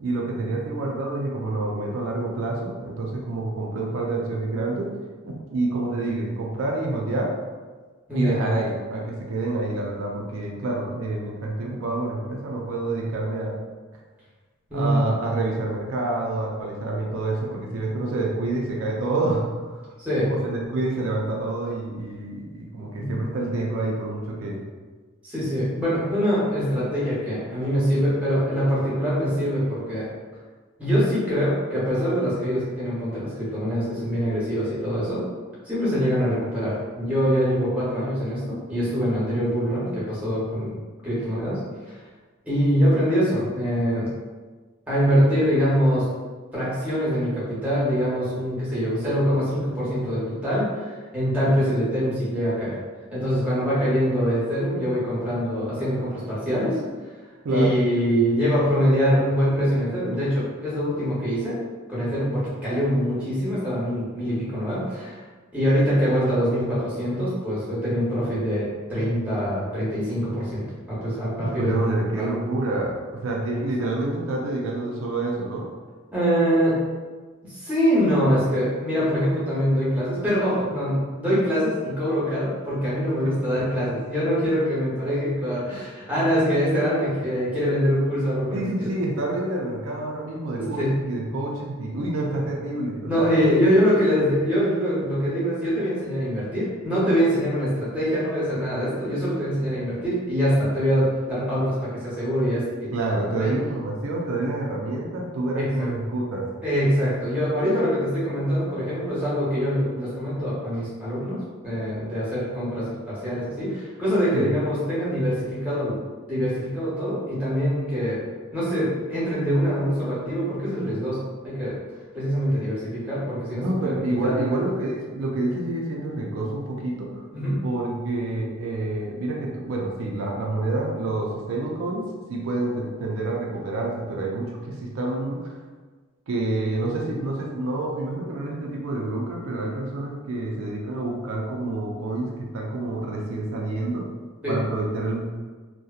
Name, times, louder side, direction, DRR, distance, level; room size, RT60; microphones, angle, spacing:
voice 1, 0.0-4.9 5.2-7.3 8.1-13.5 14.7-19.9 20.3-24.6 57.4-57.7 71.4-75.7 88.5-93.4 102.9-106.5 114.3-114.5 123.6-127.1 127.6-132.0 132.3-135.5 136.3-144.0 144.5-145.2, right 2 dB, 75° right, -2 dB, 0.4 m, -28 dB
voice 2, 14.7-15.1 20.0-20.3 22.9-23.2 25.2-30.1 30.8-35.2 35.7-40.7 41.0-41.6 41.9-42.0 42.4-44.1 44.9-46.1 46.5-52.8 53.1-56.8 57.5-61.6 61.9-65.2 65.5-71.7 72.2-72.3 76.1-76.7 77.5-88.9 90.6-90.9 93.0-102.9 103.4-103.5 105.5-105.9 106.6-116.0 116.3-118.2 118.5-121.2 121.4-121.7 122.1-124.4 127.3-127.6 144.4-144.6, equal, 5° right, -9 dB, 0.8 m, -24 dB
2.7 x 2.1 x 2.3 m, 1.4 s
head